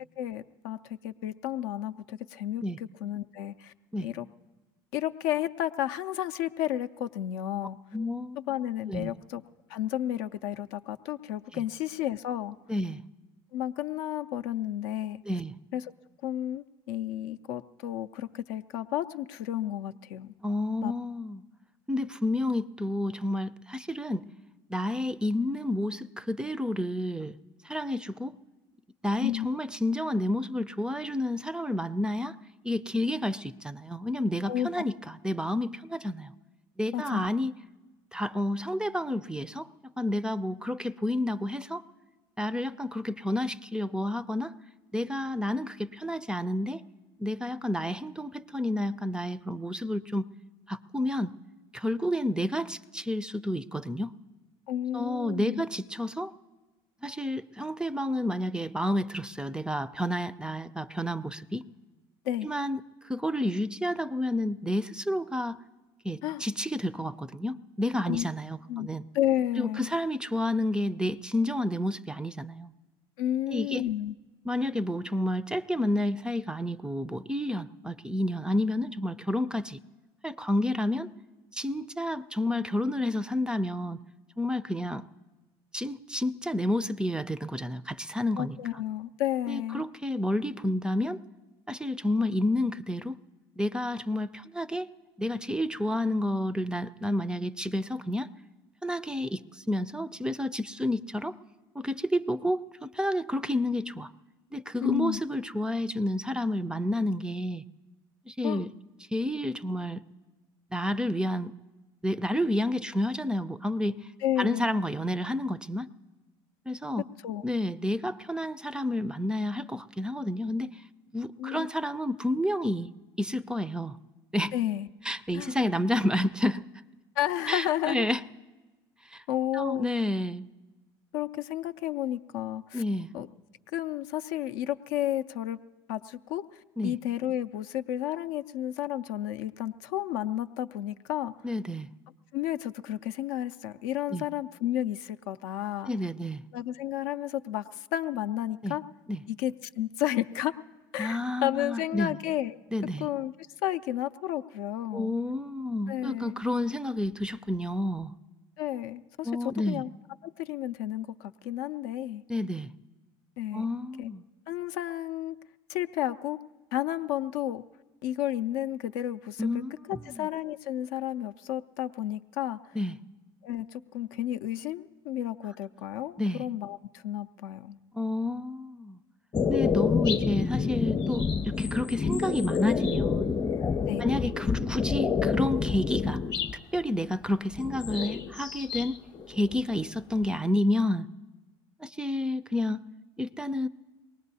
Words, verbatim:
되게 나 되게 밀당도 안 하고 되게 네. 재미없게 구는데 네. 이렇 이렇게 했다가 항상 실패를 했거든요. 어 초반에는 네. 매력적 반전 매력이다 이러다가 또 네. 결국엔 시시해서 네. 금방 끝나 버렸는데 네. 그래서 쪼끔 이것도 그렇게 될까 봐 좀 두려운 것 같아요. 맞 어. 근데 분명히 또 정말 사실은 나의 있는 모습 그대로를 사랑해 주고 나의 음. 정말 진정한 내 모습을 좋아해 주는 사람을 만나야 이게 길게 갈 수 있잖아요. 왜냐하면 내가 어 맞 편하니까. 내 마음이 편하잖아요. 내가 맞아요. 아니 다 어 상대방을 위해서 약간 내가 뭐 그렇게 보인다고 해서 나를 약간 그렇게 변화시키려고 하거나 내가 나는 그게 편하지 않은데 내가 약간 나의 행동 패턴이나 약간 나의 그런 모습을 좀 바꾸면 결국엔 내가 지칠 수도 있거든요. 그래서 어. 내가 지쳐서 사실 상대방은 만약에 마음에 들었어요, 내가 변화 내가 변한 모습이. 네. 하지만 그거를 유지하다 보면은 내 스스로가 이렇게 지치게 될 것 같거든요. 내가 음 아니잖아요, 그거는. 그리고 그 네. 사람이 좋아하는 게 내 진정한 내 모습이 아니잖아요. 근데 이게 음. 만약에 뭐 정말 짧게 만날 사이가 아니고 뭐 일 년 막 이렇게 이 년 아니면은 정말 결혼까지 할 관계라면 진짜 정말 결혼을 해서 산다면 정말 그냥 진 진짜 내 모습이어야 되는 거잖아요, 같이 사는 거니까. 맞아요. 네 네. 그렇게 멀리 본다면 사실 정말 있는 그대로 내가 정말 편하게 내가 제일 좋아하는 거를 난 난 만약에 집에서 그냥 편하게 있으면서 집에서 집순이처럼 이렇게 티비 보고 좀 편하게 그렇게 있는 게 좋아. 근데 그 음. 모습을 좋아해 주는 사람을 만나는 게 사실 제일 정말 나를 위한 내 나를 위한 게 중요하잖아요. 뭐 아무리 다른 네. 사람과 연애를 하는 거지만. 그래서 그쵸. 네 내가 편한 사람을 만나야 할 것 같긴 하거든요. 근데 무 그런 음. 사람은 분명히 있을 거예요. 네. 네. 네 이 세상에 남자는 많죠. 네. 그래서 어. 네. 그렇게 생각해 보니까 네. 어 지금 사실 이렇게 저를 봐주고 네. 이대로의 모습을 사랑해 주는 사람 저는 일단 처음 만났다 보니까 네네. 아 분명히 저도 그렇게 생각을 했어요. '이런 네. 사람 분명히 있을 거다.' 네네네. 라고 생각을 하면서도 막상 만나니까 네. 네. '이게 진짜일까?' 아 라는 네. 생각에 네네. 쪼끔 휩싸이긴 하더라고요. 어. 약간 네. 그런 생각이 드셨군요. 네. 사실 어 저도 그냥 네. 받아들이면 되는 것 같긴 한데 네네. 네. 이렇게 어. 항상 실패하고 단 한 번도 이걸 있는 그대로의 모습을 끝까지 음. 사랑해 주는 사람이 없었다 보니까 네. 예 쪼끔 괜히 의심이라고 해야 될까요? 네. 그런 마음이 드나 봐요. 어. 근데 너무 이제 사실 또 이렇게 그렇게 생각이 많아지면 네. 만약에 그 굳이 그런 계기가 특별히 내가 그렇게 생각을 하게 된 계기가 있었던 게 아니면 사실 그냥 일단은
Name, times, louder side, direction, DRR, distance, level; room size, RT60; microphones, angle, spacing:
voice 1, 0.2-3.7 4.0-4.3 4.9-7.8 8.5-9.4 9.7-12.6 13.5-15.2 15.7-15.8 16.2-20.3 20.8-20.9 29.2-29.5 34.5-34.7 36.9-37.3 54.7-55.6 62.3-62.5 66.2-66.4 68.1-68.2 68.7-68.9 69.1-69.9 73.2-74.1 88.4-89.9 104.8-105.2 108.4-108.6 114.2-114.8 117.2-117.4 121.4-121.7 124.5-124.9 125.3-125.5 127.2-128.1 129.3-129.9 131.1-132.8 133.1-133.3 133.7-135.6 135.9-136.4 136.8-141.3 142.3-145.9 146.5-148.8 149.3-150.5 150.9-152.6 153.0-153.3 153.6-155.1 155.9-156.4 158.6-159.9 160.2-162.2 163.4-163.7 164.0-164.1 164.5-165.4 165.7-166.4 166.7-167.6 168.0-169.6 169.9-172.8 173.4-177.8 183.9-184.0, left 12 dB, 75° left, 10 dB, 0.4 m, -32 dB
voice 2, 7.9-8.4 8.9-9.1 11.5-11.6 12.7-13.0 15.3-15.5 20.4-21.4 21.9-24.3 24.7-27.4 27.6-28.3 29.0-32.4 32.6-36.3 36.8-37.5 38.1-39.7 40.0-41.8 42.4-44.6 44.9-46.8 47.2-50.3 50.7-51.3 51.7-54.1 54.9-56.3 57.0-61.6 62.4-65.6 66.0-69.0 69.6-72.7 73.5-73.9 74.5-79.8 80.2-81.1 81.5-84.0 84.4-85.0 85.7-88.6 89.5-91.2 91.7-93.2 93.6-94.9 95.2-98.3 98.8-101.4 101.8-104.1 104.5-107.6 108.3-108.7 109.1-110.0 110.7-111.5 112.0-114.1 114.4-115.9 116.7-117.0 117.4-120.7 121.1-122.9 123.2-124.0 124.3-124.5 125.0-126.6 127.5-128.2 129.1-129.2 129.5-130.4 132.7-133.1 136.8-136.9 141.4-141.9 144.1-144.2 145.9-146.4 148.6-148.8 149.1-149.2 151.0-152.2 152.7-153.1 154.9-158.1 159.2-159.8 162.3-162.7 163.5-164.2 169.4-170.3 172.7-173.0 176.2-176.4 177.9-179.0 179.5-183.3 184.0-186.2 186.7-189.0 189.3-191.1 191.8-192.8 193.2-193.7, left 1 dB, 5° right, 15 dB, 0.4 m, -30 dB
sound 1, 179.3-186.6 187.5-188.9 189.1-190.1, left 6 dB, 35° left, 0.8 m, -28 dB
23.0 x 19.0 x 2.7 m, 1.2 s
hypercardioid pair, 75°, 12 cm